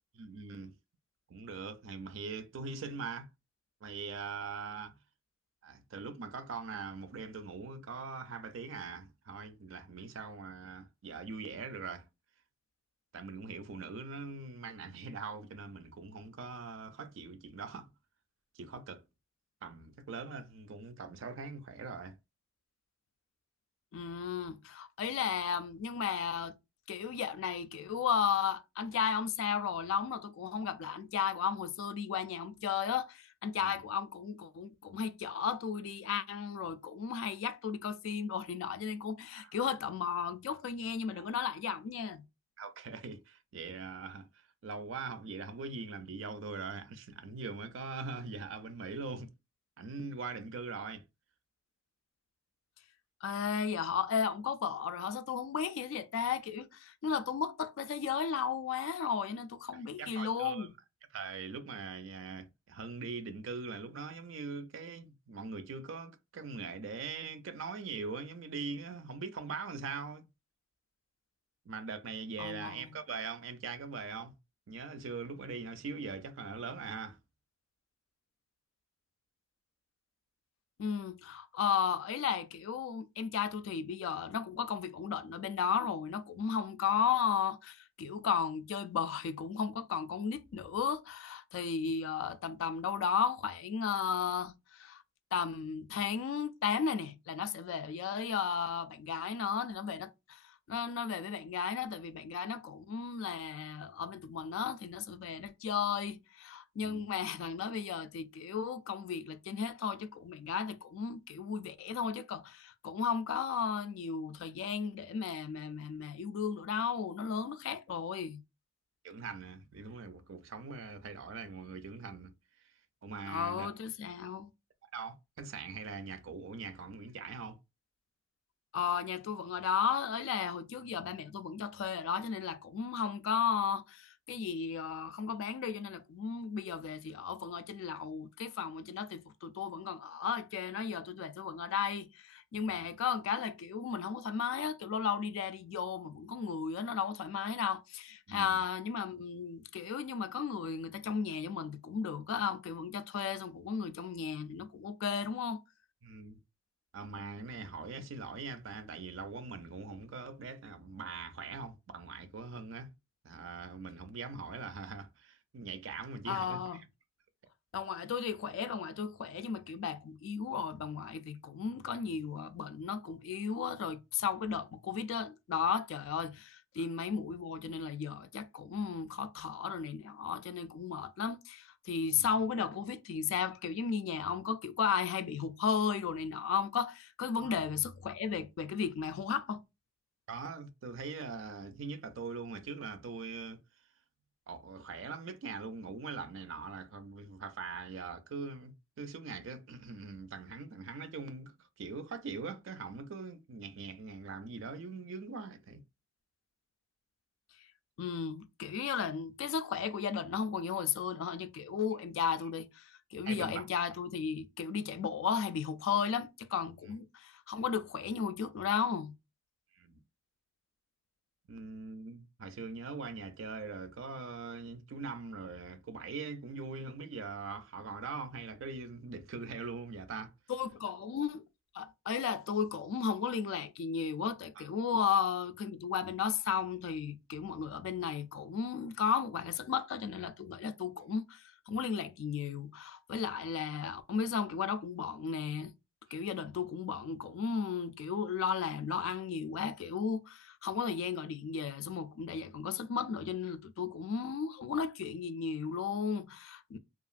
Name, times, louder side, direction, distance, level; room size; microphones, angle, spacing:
voice 1, 0.1-0.7 1.3-3.3 3.8-5.0 5.6-12.1 13.1-17.9 18.5-19.0 19.6-22.2 33.6-33.8 39.3-39.5 41.1-41.3 42.6-44.3 44.6-49.3 49.8-51.0 60.0-60.7 61.1-70.2 71.7-74.4 74.7-77.2 106.8-107.1 119.0-122.3 123.0-123.7 124.2-124.3 124.9-127.6 142.7-142.9 148.3-148.6 156.0-156.4 156.9-162.9 163.2-166.8 182.2-182.3 187.4-187.6 190.3-193.6 194.5-205.8 213.2-213.7 219.8-220.0 221.5-230.3 234.6-234.7 246.1-246.2, right 4 dB, 85° right, 0.5 m, -42 dB
voice 2, 23.9-26.5 26.9-42.2 53.2-60.7 72.4-73.0 80.8-95.0 95.3-100.4 100.7-118.4 123.2-124.5 128.7-155.6 166.3-166.8 167.7-189.6 208.0-219.2 230.5-231.4 231.7-245.7 246.1-256.8, left 7 dB, 85° left, 0.3 m, -34 dB
2.9 x 2.4 x 2.4 m
head